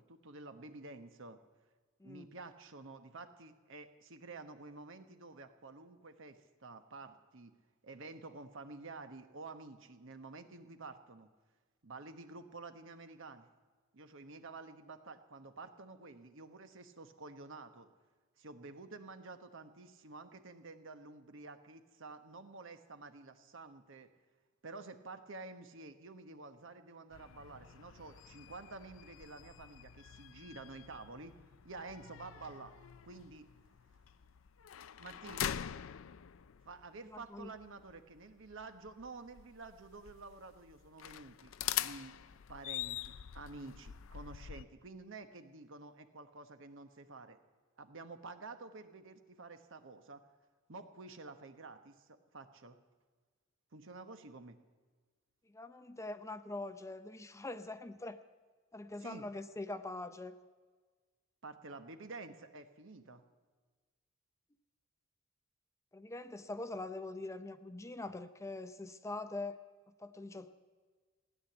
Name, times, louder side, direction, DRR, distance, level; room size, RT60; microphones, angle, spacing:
voice 1, 0.0-1.4 2.0-7.5 7.8-11.3 11.8-13.5 13.9-17.9 18.4-24.1 24.6-31.4 31.6-32.7 33.0-33.5 35.0-35.4 36.6-42.1 42.5-47.4 47.8-50.2 50.7-52.8 53.7-54.6 59.0-59.2 61.4-63.2, right 3 dB, 65° right, 9 dB, 1.1 m, -50 dB
sound 1, 27.1-44.6, left 11 dB, 70° left, 0.5 m, -45 dB
voice 2, 37.1-37.5 55.5-58.2 58.7-60.3 65.9-69.6 70.0-70.5, left 2 dB, 15° left, 11 dB, 0.6 m, -43 dB
16.5 x 10.5 x 7.9 m, 1.4 s
head